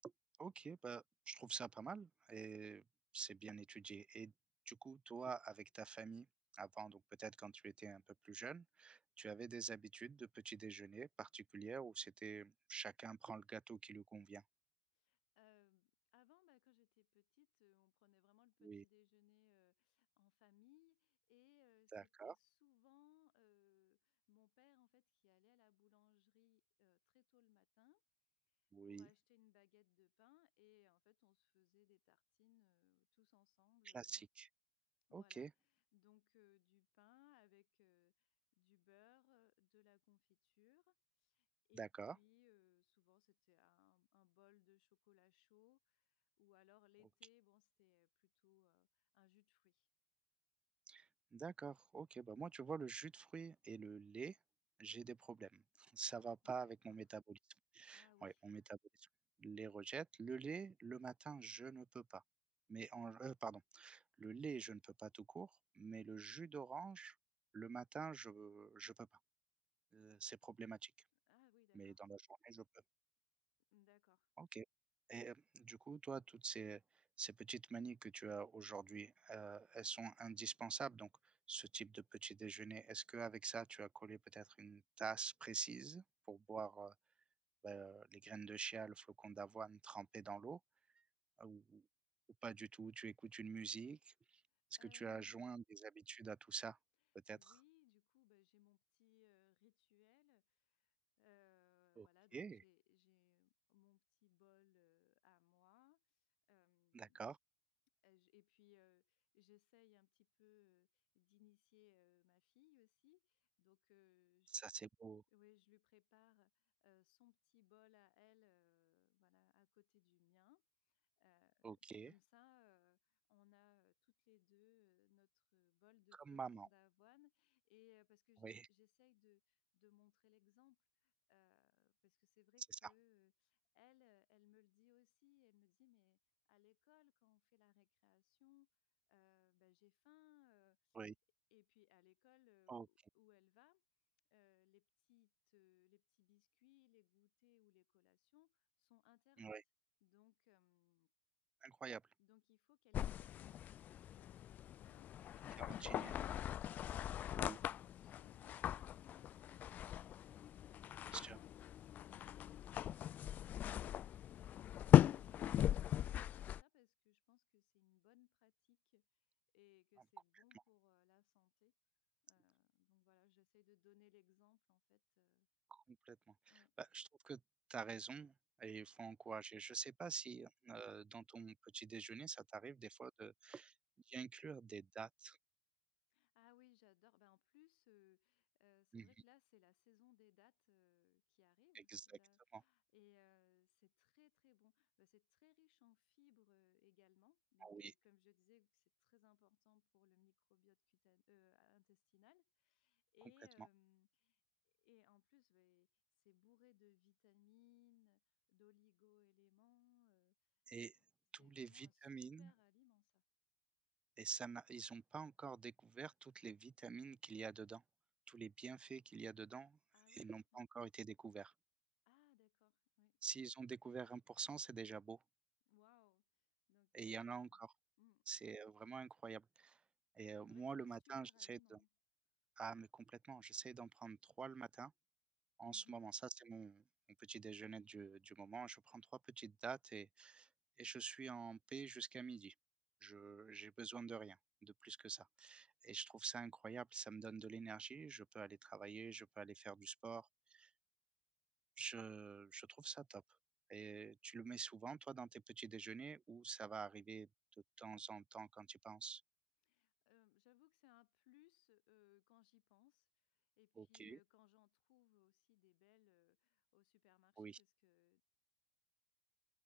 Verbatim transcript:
OK, bah, je trouve ça pas mal et c'est bien étudié et du coup, toi, avec ta famille, avant, donc peut-être quand tu étais un peu plus jeune, tu avais des habitudes de petit déjeuner particulières ou c'était chacun prend le gâteau qui lui convient? Hem, avant, bah, quand j'étais petite, heu, on prenait vraiment le Oui, petit déjeuner, heu, en famille et heu, c'était d'accord, souvent, heu, mon père, en fait, qui allait à la boulangerie, heu, très tôt le matin pour oui, acheter une baguette de pain et en fait, on se faisait des tartines, heu, tous ensemble, heu, classique. OK, voilà. Donc heu, du pain avec, heu, du beurre, heu, de la confiture et d'accord, puis, heu, souvent c'était un un bol de chocolat chaud ou alors OK. l'été, bon, c'était, plutôt, heu, un jus de fruits. D'accord, OK. Bah, moi, tu vois, le jus de fruits et le lait, j'ai des problèmes. Ça va pas Ouais. avec mon métabolisme. Ah oui. Ouais, mon métabolisme les rejette. Le lait, le matin, je ne peux pas. Mais en heu, pardon, le lait, je ne peux pas tout court, mais le jus d'orange, le matin, je je peux pas. Heu, c'est problématique. Ah oui, Mais d'accord. dans la journée, je peux. D'accord. OK et hem, du coup, toi, toutes ces ces petites manies que tu as aujourd'hui, heu, elles sont indispensables, donc ce type de petit déjeuner, est-ce qu'avec ça, tu as collé peut-être une tasse précise pour boire, heu, bah, les graines de chia, le flocon d'avoine trempés dans l'eau ou ou pas du tout? Tu écoutes une musique? Est-ce que tu as Hem, joint des habitudes à tout ça, peut-être? oui, du coup, bah, j'ai mon petit, heu, rituel. Heu, voilà, donc OK, j'ai j'ai mon petit bol, heu, à moi. Hem d'accord, Heu, j et puis, heu, j'essaye un petit peu, heu, d'initier, heu, ma fille aussi. Donc, heu, je ça c'est beau. oui, je lui prépare, heu, son petit bol à elle, heu, voilà, à côté du mien. Heu, OK, Comme ça, heu, on a, heu, toutes les deux heu, notre bol de comme flocons maman. d'avoine et heu, parce que j Oui, j'essaye de de montrer l'exemple. Heu, Parce que c'est vrai c'est que, ça. heu, elle, heu, elle me le dit aussi. Elle me dit: «Mais à l'école, quand on fait la récréation, heu, bah, j'ai faim, heu» Oui, et puis à l'école, heu, où OK, où elle va, heu, les petites, heu, les petits biscuits, les goûters ou les collations sont interdits. oui, Donc, hem incroyable. donc il faut qu'elle cuisine avec ses mains Tartine, oui, bien sûr. je dis ça parce que je pense que c'est une bonne pratique et que Ah, c'est bon complètement, pour, heu, la santé. Heu, donc voilà, j'essaie de donner l'exemple en fait, heu, complètement. ouais. Bah, je trouve que tu as raison et il faut encourager. Je sais pas si, heu, dans ton petit déjeuner, ça t'arrive des fois de d'y inclure des dates? Ah oui, j'adore. Bah, en plus, heu heu, c'est vrai Mmh. que là, c'est la saison des dattes, heu, qui arrive là Exactement, et heu, c'est très, très bon. Bah, c'est très riche en fibres, heu, également. Donc heu, oui, comme je disais, c'est très important pour le microbiote cutan heu, intestinal et complètement. hem et en plus, beh, c'est bourré de vitamines, d'oligo-éléments, heu, Et c'est tous les vraiment un vitamines super aliment ça. et ça n'a ils ont pas encore découvert toutes les vitamines qu'il y a dedans. Tous les bienfaits qu'il y a dedans, Ah oui? ils n'ont pas encore été découverts. Ah d'accord, oui. S'ils ont découvert un pour cent, c'est déjà beau Waouh! Donc et il y en a heu, encore. mmh, C'est, heu, vraiment incroyable et heu, ouais, moi, c'est le un matin, super j'essaie de aliment. ah mais complètement, j'essaie d'en prendre trois le matin. En ce Mmh. moment, ça, c'est mon mon petit déjeuner du du moment. Je prends trois petites dattes et et je suis en paix jusqu'à midi. Je j'ai besoin de rien, de plus que ça et je trouve ça incroyable. Ça me donne de l'énergie. Je peux aller travailler, je peux aller faire du sport. Je je trouve ça top et tu le mets souvent, toi, dans tes petits déjeuners ou ça va arriver de temps en temps quand tu y penses? Hem, j'avoue que c'est un plus, heu, quand j'y pense et puis, OK, heu, quand j'en trouve aussi des belles, heu, au supermarché oui, parce que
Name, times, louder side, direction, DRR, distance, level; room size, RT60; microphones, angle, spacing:
voice 1, 0.4-2.8 3.1-4.3 4.7-6.3 6.5-14.4 18.6-18.8 21.9-22.3 28.7-29.1 33.9-34.5 35.1-35.5 41.7-42.2 50.9-54.4 54.8-57.4 57.7-59.1 59.4-62.2 62.7-67.1 67.5-69.1 69.9-70.9 71.7-72.6 74.4-74.6 75.1-76.8 77.2-86.9 87.6-90.6 91.4-91.8 92.4-94.1 94.8-96.8 97.3-97.6 102.0-102.1 102.3-102.6 106.9-107.4 114.5-115.2 121.6-122.1 126.2-126.7 128.4-128.7 132.7-132.9 140.9-141.1 142.7-142.9 149.4-149.6 151.6-152.0 155.6-156.1 157.4-157.6 161.1-161.4 175.7-176.2 176.5-177.4 177.7-183.7 184.1-185.4 188.9-189.1 191.7-192.2 192.5-192.6 197.6-197.9 210.7-211.0 211.3-212.5 214.2-217.8 218.3-219.8 220.1-221.5 223.2-225.2 226.9-227.7 228.3-229.8 230.1-231.8 232.6-234.9 235.6-236.8 237.2-240.5 240.8-242.5 243.0-250.7 251.8-253.2 253.7-257.3 257.8-259.2 263.8-264.2 267.4-267.6, right 5 dB, 20° right, 1.6 m, -49 dB
voice 2, 14.9-28.0 28.8-34.2 35.1-38.3 38.6-49.9 56.4-57.0 57.9-58.4 71.3-72.0 73.7-74.3 94.5-95.5 97.3-106.2 106.5-107.2 108.0-114.6 115.3-121.8 122.0-136.2 136.5-138.7 139.1-141.0 141.5-143.8 144.3-149.6 150.0-151.1 152.2-153.7 154.1-159.6 160.2-163.0 165.8-169.0 169.5-171.7 172.2-175.5 176.5-176.7 186.1-205.9 206.2-208.2 208.5-210.3 211.4-213.2 219.9-220.6 222.0-223.2 225.7-226.2 226.7-227.6 228.0-228.2 230.4-231.9 235.6-236.0 243.3-243.4 259.6-268.2, left 21 dB, 70° left, 6.7 m, -72 dB
Book opening, 152.9-166.6, left 11 dB, 35° left, 0.4 m, -38 dB
open air
hypercardioid pair, 105°, 5 cm